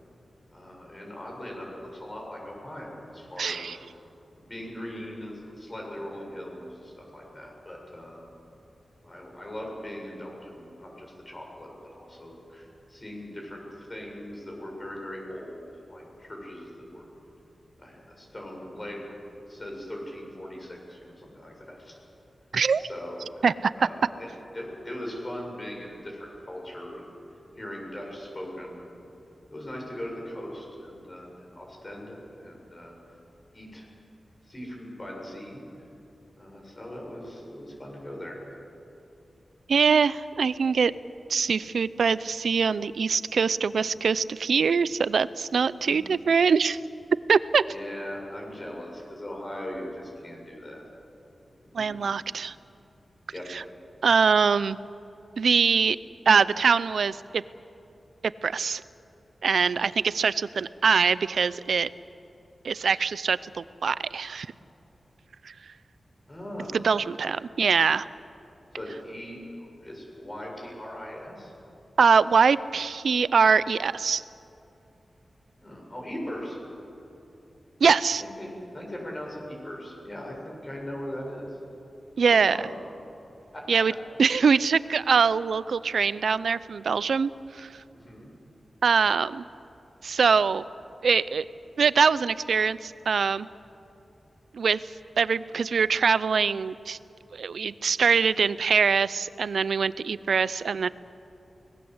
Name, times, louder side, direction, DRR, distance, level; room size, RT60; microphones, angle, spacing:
voice 1, 0.5-3.9 4.4-8.2 9.0-17.1 17.8-19.0 19.5-21.9 22.8-23.4 23.8-24.3 24.5-29.0 29.5-32.9 33.5-33.9 34.5-35.6 36.4-38.4 45.7-46.1 47.7-50.8 51.9-52.0 53.3-53.5 66.3-66.8 68.7-71.5 75.6-76.6 78.2-81.6 82.2-82.8 83.5-83.6 87.9-88.3, left 1 dB, 30° left, -1 dB, 7.4 m, -40 dB
voice 2, 3.4-3.8 22.5-22.8 23.4-23.7 39.7-40.9 41.3-46.8 47.3-47.6 51.7-52.5 53.5-53.6 54.0-54.8 55.4-56.0 56.3-57.4 58.4-58.8 59.4-61.9 62.6-64.5 65.4-65.5 66.7-68.1 72.0-74.2 77.8-78.2 82.2-82.6 83.7-83.9 84.2-87.7 88.8-89.4 90.0-90.6 91.0-91.5 91.8-93.5 94.5-94.8 95.2-97.0 97.3-100.9, right 5 dB, 90° right, 17 dB, 0.6 m, -23 dB
25.0 x 19.5 x 8.1 m, 2.8 s
wide cardioid pair, 85°, 0 cm